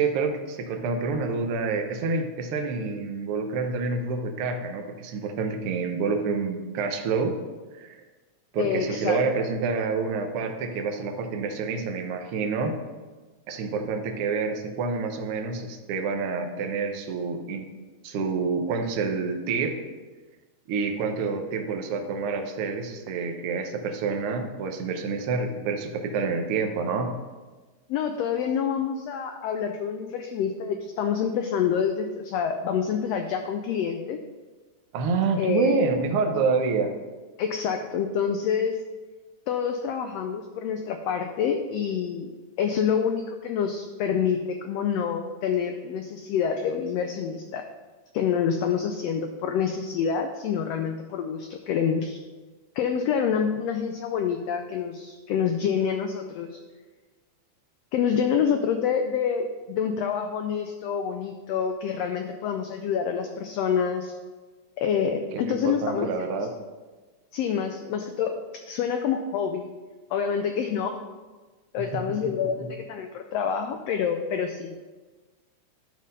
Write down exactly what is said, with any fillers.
Eh, però se cortavo per una duda, eh, ¿están, están involucrando también un flujo de caja, ¿no? Porque es importante que involucre un cash flow, porque si se lo van a Exacto. presentar a una parte que va a ser la parte inversionista, me imagino, es importante que vean desde cuándo más o menos este, van a tener su, su, cuánto es el T I R y cuánto tiempo les va a tomar a ustedes este, que a esta persona o a ese inversionista recupere su capital en el tiempo, ¿no? No, todavía no vamos a hablar con un inversionista, de hecho estamos empezando desde, o sea, vamos a empezar ya con clientes. Ah, qué bueno, Eh, mejor todavía. exacto, entonces todos trabajamos por nuestra parte y eso es lo único que nos permite como no tener necesidad de un inversionista, que no lo estamos haciendo por necesidad, sino realmente por gusto. Queremos, queremos crear una, una agencia bonita que nos, que nos llene a nosotros que nos llene a nosotros de, de- de un trabajo honesto, bonito, que realmente podamos ayudar a las personas. Eh, Que es lo entonces lo importante, estamos la haciendo así. verdad. Sí, más, más que todo, suena como hobby. Obviamente que no, lo estamos haciendo obviamente que también por trabajo, pero, pero sí.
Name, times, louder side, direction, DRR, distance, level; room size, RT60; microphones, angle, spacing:
voice 1, 0.0-7.3 7.7-8.0 8.5-12.8 13.5-17.7 18.0-19.8 20.7-27.2 34.9-36.9 65.3-66.5 71.9-72.2 72.6-72.7, right 4 dB, 65° right, 4 dB, 1.5 m, -28 dB
voice 2, 8.6-9.2 27.9-34.2 35.4-36.0 37.4-38.8 39.5-42.3 42.6-47.7 48.1-52.2 52.8-56.6 57.9-64.1 64.8-66.3 67.3-69.7 70.1-71.0 71.7-74.7, left 7 dB, 80° left, 6 dB, 1.4 m, -27 dB
11.5 x 4.3 x 5.4 m, 1.3 s
omnidirectional pair, 3.5 m